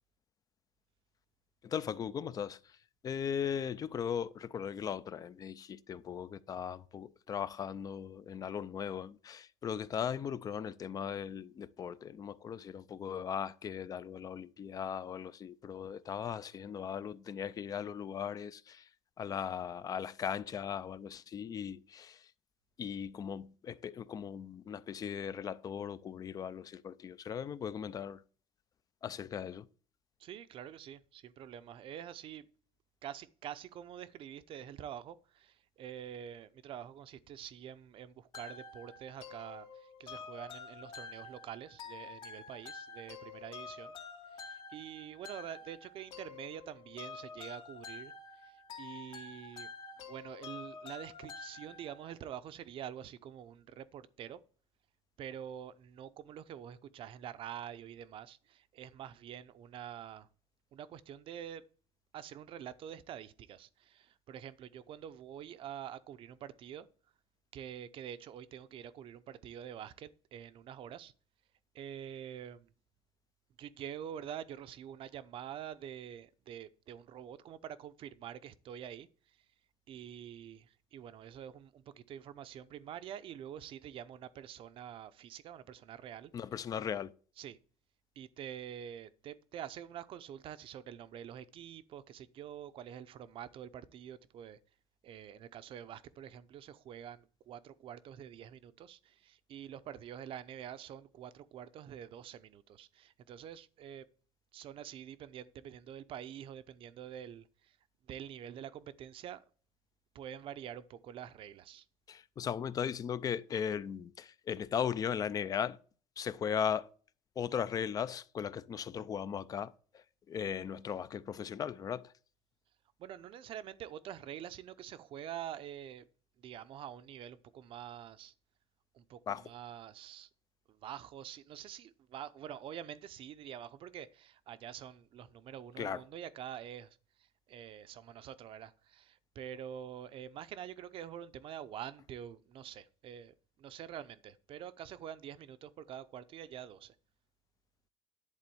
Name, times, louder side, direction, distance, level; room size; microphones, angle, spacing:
voice 1, 1.6-2.6 3.0-18.8 19.2-22.2 22.8-28.2 29.0-29.7 86.3-87.1 112.1-115.8 116.2-116.9 117.4-119.7 120.3-122.1 129.3-129.4 135.8-136.0, left 8 dB, 30° left, 0.5 m, -38 dB
voice 2, 30.2-32.5 33.0-43.9 44.3-49.7 50.1-54.4 55.2-60.3 60.7-61.6 62.1-66.9 67.5-71.1 71.7-72.7 73.6-79.1 79.9-86.3 87.4-87.6 88.2-94.6 95.0-104.0 104.5-107.8 108.1-109.4 110.1-111.8 123.0-126.1 126.4-128.3 128.9-130.3 130.7-137.0 137.5-146.9, right 10 dB, 45° right, 0.6 m, -46 dB
sound 1, 38.3-52.2, left 5 dB, 45° left, 2.3 m, -48 dB
10.5 x 4.0 x 7.0 m
cardioid pair, 140°, 12 cm